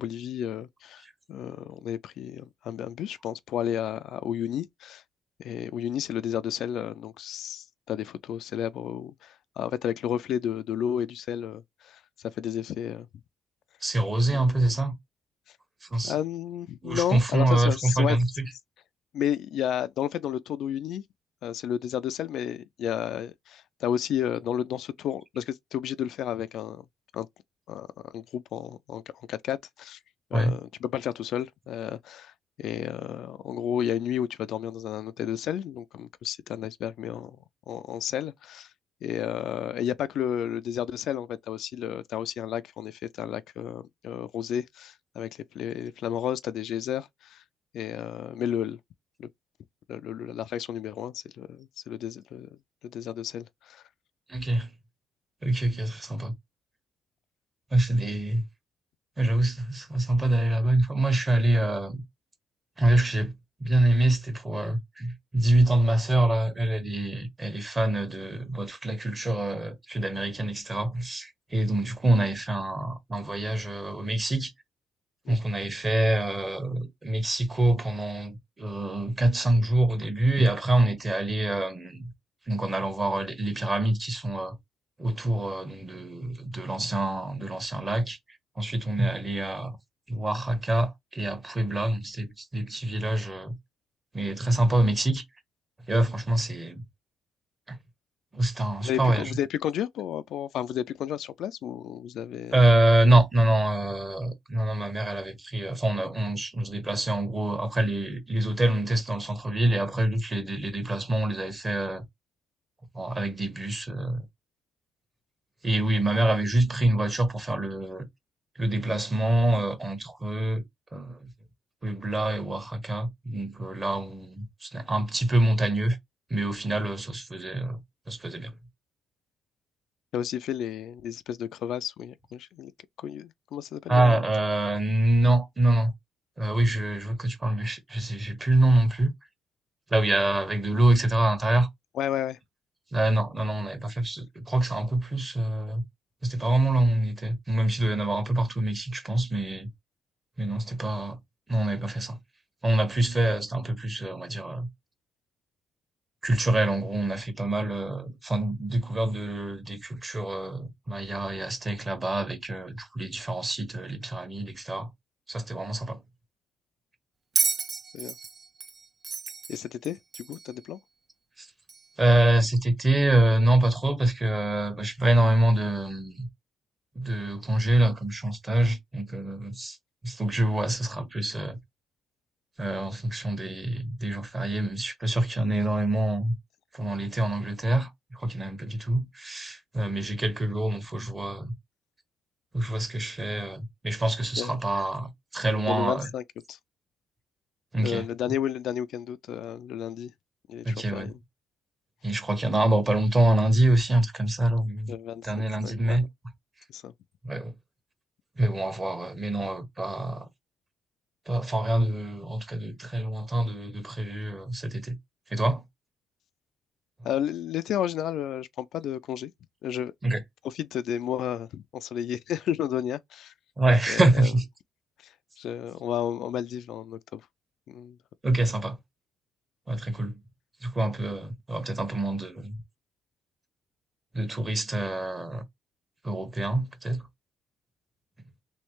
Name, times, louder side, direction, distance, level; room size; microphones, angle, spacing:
voice 1, 0.0-1.0 1.3-5.0 5.4-12.0 12.3-13.1 14.3-14.4 16.0-18.2 19.1-21.0 21.4-26.8 27.1-27.3 27.7-27.9 28.1-29.0 29.3-30.0 30.3-37.4 37.7-38.7 39.0-47.4 47.7-48.8 49.2-49.3 49.9-52.6 52.8-53.8 75.3-75.4 98.8-102.6 130.1-132.7 133.0-134.2 142.0-142.4 167.9-168.2 169.5-170.8 194.4-194.5 195.7-196.2 196.5-196.6 197.8-200.1 200.5-201.1 204.9-205.3 205.6-206.0 206.7-206.9 217.0-219.3 219.6-219.9 220.4-223.3 223.9-224.3 225.0-227.2 227.7-228.0, left 10 dB, 75° left, 0.3 m, -32 dB
voice 2, 13.8-14.9 15.8-16.1 16.8-18.5 30.3-30.5 54.3-54.7 55.4-56.3 57.7-58.5 59.2-62.0 62.8-63.3 63.6-74.5 75.3-82.1 82.5-84.6 85.0-88.2 88.6-89.8 90.1-93.6 94.1-95.2 95.9-96.8 97.7-97.8 98.3-99.3 102.5-112.0 112.9-114.2 115.6-118.1 118.5-120.6 120.9-121.3 121.8-126.0 126.3-128.6 133.9-135.9 136.4-139.1 139.9-141.7 142.9-145.8 146.2-149.7 150.4-151.2 151.5-152.2 152.6-154.7 156.2-164.9 165.3-166.0 171.4-171.5 172.0-176.3 176.9-179.8 180.0-181.6 182.6-186.3 186.7-191.5 192.5-196.1 197.7-198.1 200.6-201.1 202.0-204.9 205.2-206.0 207.2-207.5 208.4-210.3 211.3-215.0 215.3-215.6 220.0-220.2 223.6-224.4 228.2-228.8 229.7-230.2 230.6-232.6 234.1-235.4 236.0-237.1, right 1 dB, 25° right, 1.2 m, -26 dB
Bell, 167.3-170.5 171.7-171.8, right 5 dB, 45° right, 0.6 m, -30 dB
3.1 x 3.1 x 3.1 m
cardioid pair, 90°, 0 cm